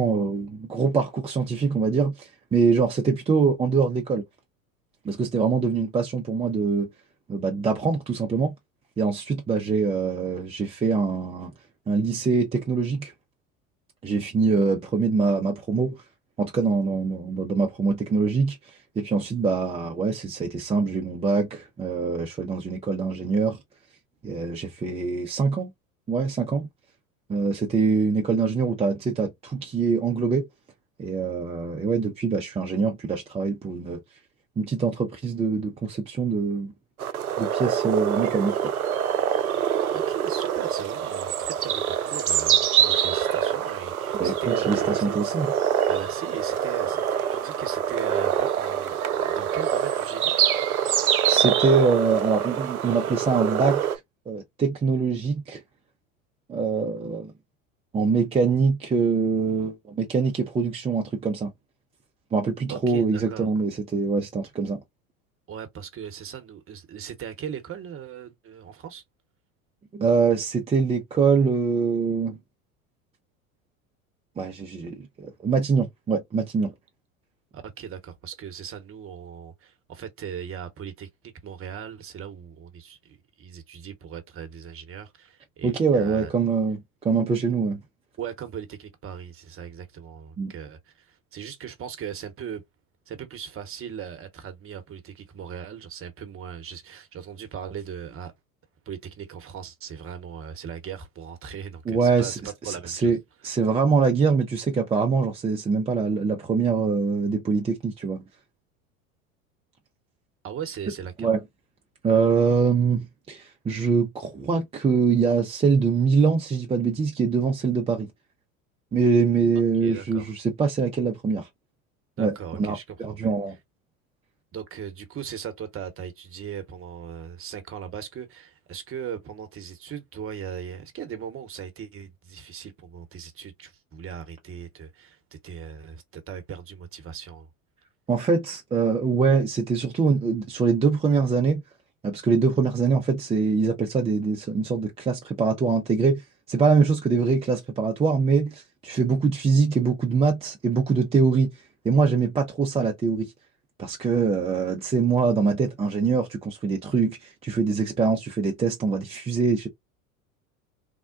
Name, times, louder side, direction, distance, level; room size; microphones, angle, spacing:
voice 1, 0.0-4.2 5.0-6.9 7.3-8.5 9.0-11.5 11.9-13.1 14.0-16.0 16.4-23.6 24.2-25.7 26.1-26.7 27.3-30.5 31.0-34.0 34.6-36.7 37.4-38.7 44.2-45.5 51.3-53.8 54.3-55.6 56.5-57.3 57.9-61.5 62.3-64.8 69.9-72.4 74.4-76.7 85.6-86.8 87.0-87.8 90.4-90.5 101.9-102.4 102.6-103.2 103.4-108.2 111.2-111.4 112.0-118.1 118.9-121.5 122.2-123.5 138.1-141.6 142.0-146.2 146.5-151.5 151.8-153.3 153.8-159.7, right 5 dB, 15° right, 0.5 m, -24 dB
sound 1, 37.0-54.0, right 9 dB, 85° right, 0.5 m, -25 dB
voice 2, 39.9-45.3 45.9-47.0 47.3-50.6 62.7-63.5 65.5-69.0 77.5-86.3 88.2-92.6 93.1-98.3 98.9-103.2 110.4-111.3 119.8-120.3 122.2-123.3 124.5-137.5, right 8 dB, 30° right, 1.0 m, -38 dB
3.6 x 2.1 x 2.4 m
hypercardioid pair, 80°, 43 cm